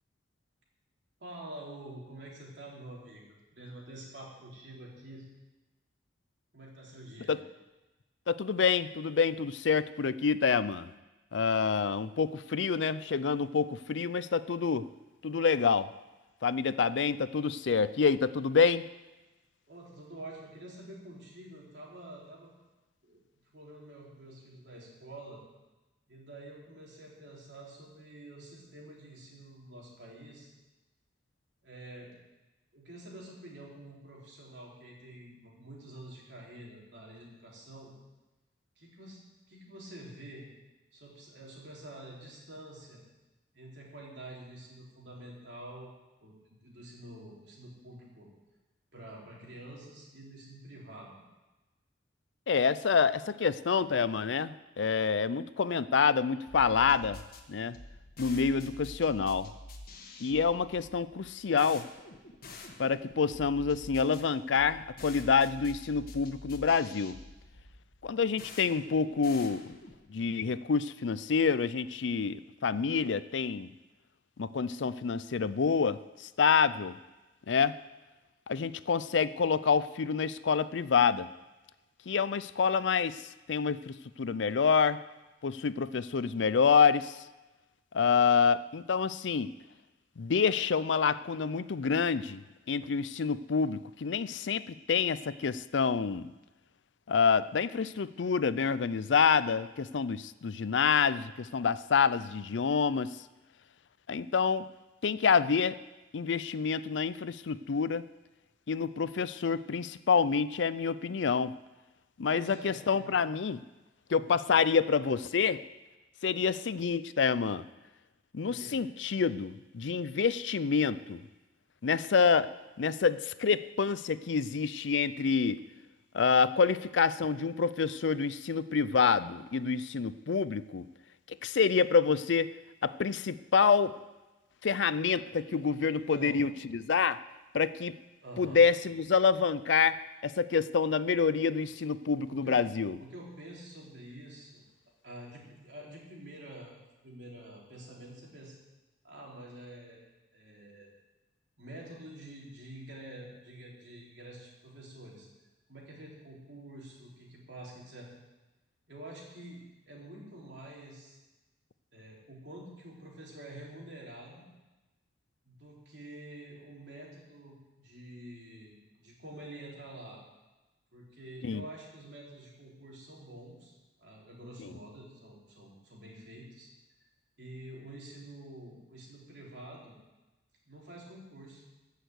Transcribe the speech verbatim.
Fala, Hugo, como é que você tá, meu amigo? Beleza, bater esse papo contigo aqui. Como é que tá seu dia? Tá, tá tudo bem, tudo bem, tudo certo por aqui, Tayaman. Ah, um pouco frio, né? Chegando um pouco frio, mas tá tudo, tudo legal. Família tá bem, tá tudo certo. E aí, tá tudo bem? Ó, tá tudo ótimo. Eu queria saber contigo. Eu tava, tava colocando meu- meus filhos na escola e daí eu comecei a pensar sobre o sistema de ensino no nosso país. Eu queria saber a sua opinião como um profissional que aí tem muitos anos de carreira na área de educação. O que que você, que que você vê sobre, eh, sobre essa distância entre a qualidade do ensino fundamental o- e do ensino, ensino público para para crianças e do ensino privado? É, essa, essa questão, Tayaman, né? É, é muito comentada, muito falada, né? No meio educacional. E é uma questão crucial para que possamos, assim, alavancar a qualidade do ensino público no Brasil. Quando a gente tem um pouco de recurso financeiro, a gente, família, tem uma condição financeira boa, estável, né? A gente consegue colocar o filho na escola privada, que é uma escola mais, tem uma infraestrutura melhor, possui professores melhores. Ah, então, assim, deixa uma lacuna muito grande entre o ensino público, que nem sempre tem essa questão ah, da infraestrutura bem organizada, questão dos, dos ginásios, questão das salas de idiomas. Então, tem que haver investimento na infraestrutura e no professor, principalmente, é a minha opinião. Mas a questão para mim, que eu passaria para você, seria a seguinte, Tayaman. No sentido de investimento, nessa, nessa discrepância que existe entre a qualificação de um professor do ensino privado e do ensino público, o que, que seria para você a principal ferramenta que o governo poderia Ó, utilizar para que aham. pudéssemos alavancar essa questão da melhoria do ensino público no O que eu, Brasil? o que eu penso sobre isso, ah, de, pri- ah, de primeira, de primeira pensamento, você pensa, ah, mas é, é método de, de, ingre, de, ingre- de ingresso de professores. Como é que é feito o concurso, o que que passa, etcétera. Eu acho que é muito mais é, o quanto que o professor é remunerado do que o método de, de como ele entra lá. Porque eu Sim, acho que os métodos de concurso são bons, a, a grosso sim. modo, eles são, são, são bem feitos, e o ensino, o ensino privado não faz concurso.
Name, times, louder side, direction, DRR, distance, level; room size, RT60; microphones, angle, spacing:
voice 1, 1.2-5.3 6.5-7.4 19.7-22.5 23.0-23.2 23.5-25.4 26.1-30.5 31.6-32.1 32.7-37.9 38.8-39.2 39.5-40.5 40.9-43.0 43.5-45.9 46.2-48.3 48.9-51.2 112.3-113.2 114.1-114.4 118.4-118.8 135.9-136.5 138.2-138.6 141.6-141.7 142.3-142.6 143.0-144.6 145.0-146.8 147.0-148.6 149.0-150.0 150.3-150.9 151.6-155.3 155.7-158.1 158.9-161.2 161.9-164.5 165.5-170.2 170.9-173.7 174.0-176.7 177.0-177.1 177.4-179.9 180.7-181.6, right 1 dB, 70° right, -3 dB, 3.8 m, -48 dB
voice 2, 8.3-10.9 11.3-14.9 15.2-15.9 16.4-18.8 52.5-57.2 57.5-57.8 58.2-59.5 60.2-61.9 62.8-67.2 68.0-69.8 70.1-73.7 74.4-76.9 77.5-77.7 78.5-81.3 82.1-83.2 83.5-85.0 85.4-87.2 87.9-89.5 90.2-96.3 97.1-103.2 104.1-104.7 105.0-105.8 106.1-108.1 108.7-111.5 112.2-113.6 114.1-115.6 116.2-117.6 118.3-121.2 121.8-125.6 126.1-130.9 131.3-132.5 132.8-133.9 134.6-137.2 137.5-138.0 138.4-143.0 171.4-171.6 174.6-174.7, left 5 dB, 85° left, 16 dB, 0.5 m, -27 dB
sound 1, 56.5-70.1, left 2 dB, 55° left, 1.4 m, -48 dB
14.5 x 6.6 x 8.0 m, 1.1 s
head